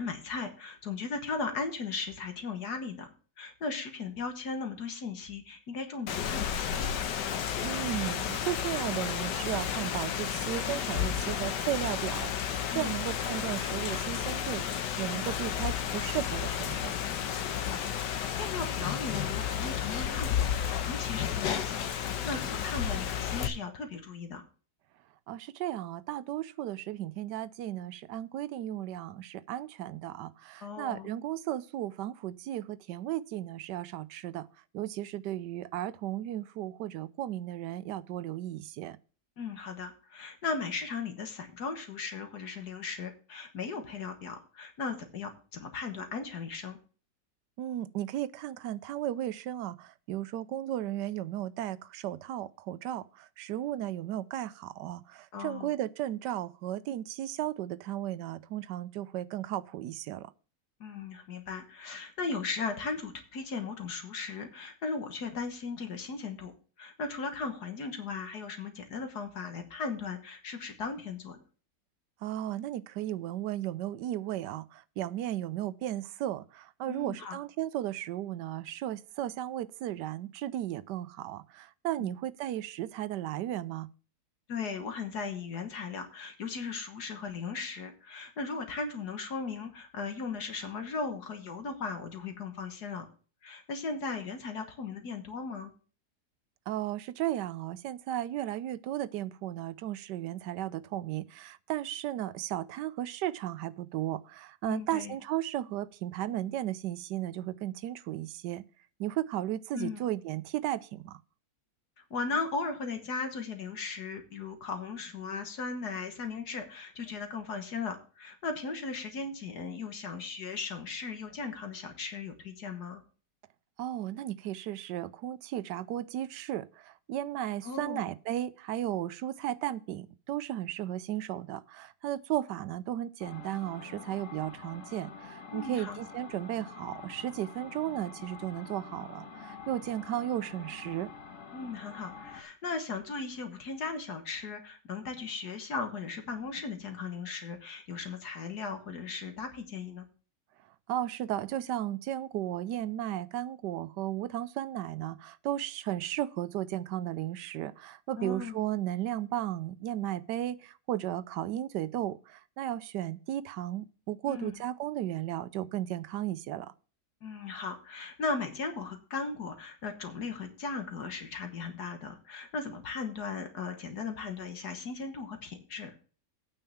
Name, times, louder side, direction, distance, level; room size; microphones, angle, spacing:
voice 1, 0.0-3.1 3.4-6.8 12.7-13.0 13.9-14.0 17.6-24.4 30.6-31.1 39.4-46.8 55.3-55.7 60.8-66.5 66.8-71.4 76.9-77.4 82.0-82.1 84.5-93.1 93.4-95.7 104.6-105.2 109.7-110.1 112.0-123.0 127.6-128.1 135.5-136.0 141.5-150.1 158.2-158.6 164.3-164.6 167.2-175.9, left 4 dB, 70° left, 1.9 m, -37 dB
Rain, 6.1-23.5, left 9 dB, 85° left, 1.5 m, -32 dB
voice 2, 7.6-14.6 15.0-16.9 25.3-34.5 34.7-39.0 47.6-60.3 72.2-83.9 96.7-108.6 109.0-111.2 123.8-141.1 150.9-166.7, right 13 dB, 85° right, 1.2 m, -35 dB
sound 1, 133.2-142.4, left 5 dB, 55° left, 1.3 m, -47 dB
9.1 x 5.6 x 7.1 m
omnidirectional pair, 1.8 m